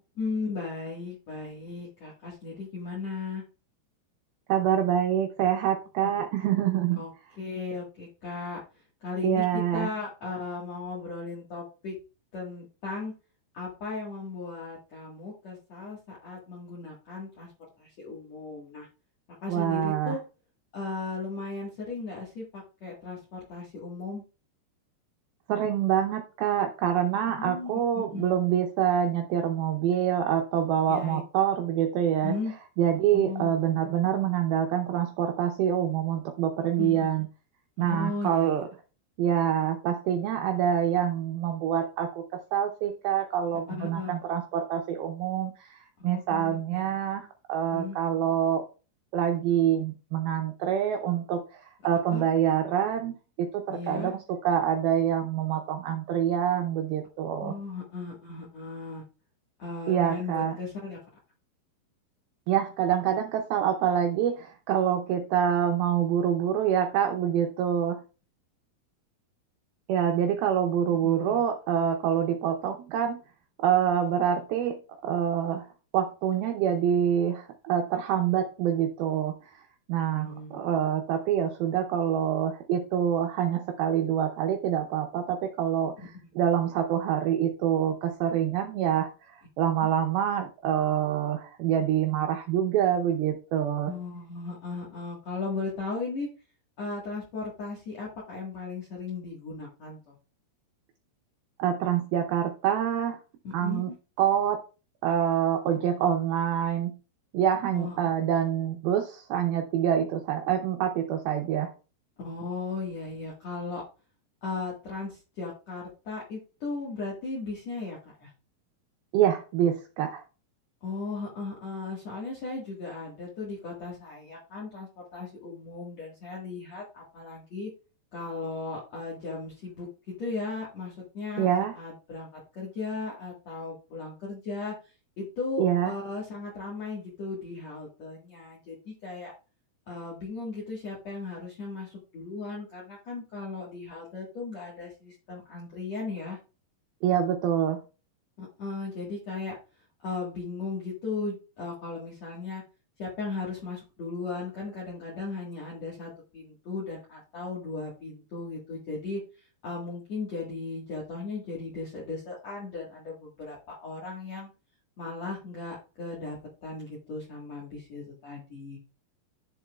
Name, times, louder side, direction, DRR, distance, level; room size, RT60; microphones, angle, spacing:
voice 1, 0.2-3.4 6.4-6.5 7.0-7.1 7.4-8.6 9.0-12.0 12.3-13.1 13.5-17.5 17.8-18.9 19.4-20.2 20.7-24.2 27.4-28.3 30.9-31.2 32.2-32.5 33.1-33.5 36.8-37.1 37.8-38.6 43.7-44.1 46.0-46.8 47.7-48.0 52.1-52.3 53.7-54.1 57.4-59.0 59.6-61.0 71.0-71.4 80.1-80.6 86.0-86.1 93.9-96.3 96.8-100.1 103.4-103.9 107.7-108.0 112.2-113.8 114.4-118.3 120.8-127.7 128.1-129.9 130.2-139.3 139.9-146.4 148.4-149.6 150.0-152.6 153.0-164.5 165.0-168.8, left 4 dB, 50° left, -5 dB, 2.5 m, -36 dB
voice 2, 4.5-7.0 9.2-9.9 19.5-20.2 25.5-32.4 32.8-37.3 37.8-38.7 39.2-42.2 42.5-48.6 49.1-57.5 59.9-60.6 62.5-68.0 69.9-73.2 73.6-74.8 75.0-75.7 75.9-79.3 79.9-93.9 101.6-103.2 103.5-103.9 104.2-104.6 105.0-107.0 107.3-111.7 119.1-120.2 131.4-131.7 135.6-135.9 147.0-147.8, right 9 dB, 75° right, 2 dB, 2.5 m, -26 dB
11.0 x 7.0 x 2.4 m, 0.34 s
omnidirectional pair, 4.7 m